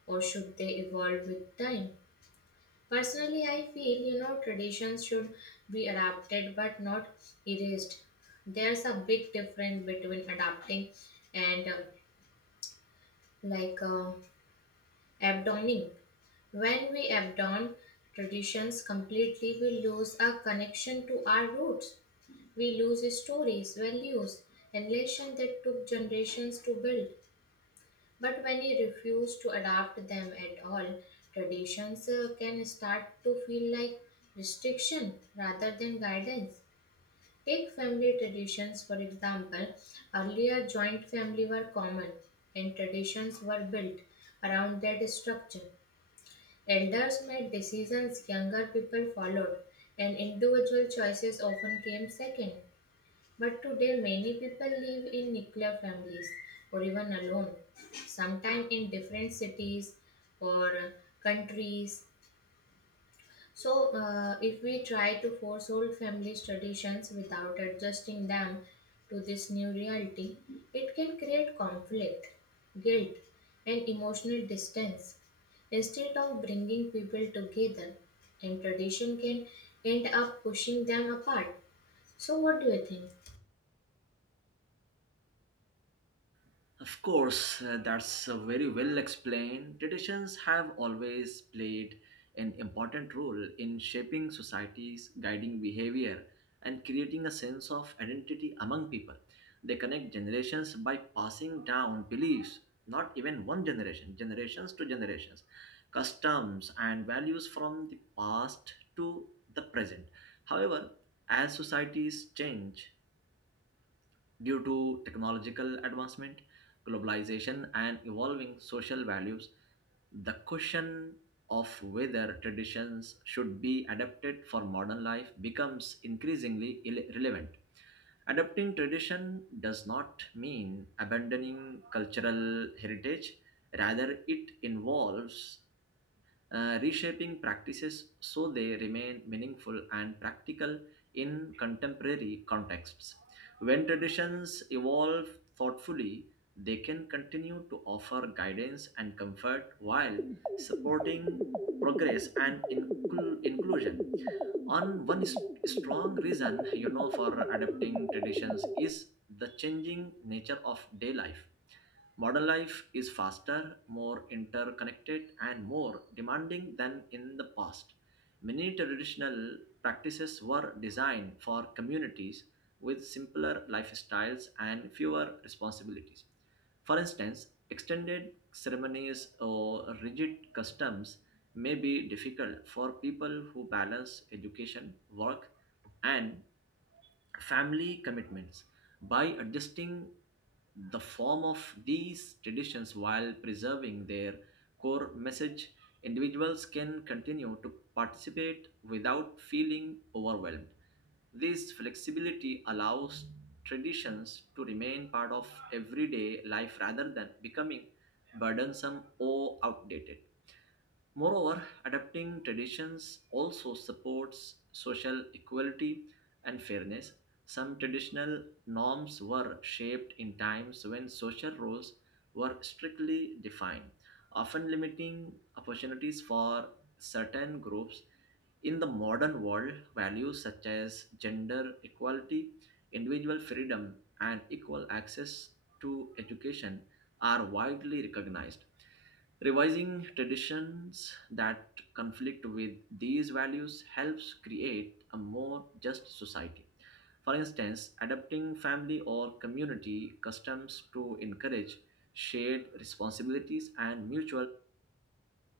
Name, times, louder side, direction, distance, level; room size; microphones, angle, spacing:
voice 1, 0.1-1.9 2.9-7.0 7.5-7.9 8.5-11.9 12.6-12.7 13.4-14.2 15.2-15.9 16.5-17.7 18.1-21.9 22.3-24.4 24.7-27.1 28.2-30.9 31.3-33.9 34.4-36.5 37.5-42.1 42.5-43.9 44.2-45.6 46.7-49.5 50.0-52.6 53.4-59.9 60.4-60.9 61.2-62.0 63.4-68.6 69.1-72.1 72.7-73.1 73.7-75.0 75.7-77.9 78.4-81.5 82.2-83.1, left 1 dB, 50° left, 2.9 m, -33 dB
voice 2, 86.8-91.9 92.3-96.2 96.6-102.6 102.9-109.2 109.6-110.9 111.3-112.9 114.4-119.5 120.1-121.1 121.5-127.5 127.8-128.0 128.3-133.3 133.7-135.6 136.5-140.8 141.1-146.2 146.6-150.2 150.6-151.4 151.8-154.4 154.7-155.4 155.6-159.0 159.3-161.4 161.7-167.8 168.4-172.4 172.8-176.0 176.9-177.4 177.7-181.1 181.5-185.4 186.0-186.4 187.3-188.6 189.0-190.1 190.8-194.4 194.8-195.7 196.0-200.7 201.3-207.8 208.3-210.2 210.5-210.6 211.2-216.0 216.4-217.1 217.5-221.9 222.3-226.7 227.0-228.0 228.6-232.5 232.9-235.5 235.8-236.8 237.2-238.6 239.4-241.6 241.9-246.5 246.8-247.0 247.3-251.8 252.2-254.5, right 3 dB, 60° right, 1.2 m, -36 dB
sound 1, 150.2-158.9, equal, 5° right, 0.5 m, -36 dB
10.5 x 8.2 x 6.9 m
head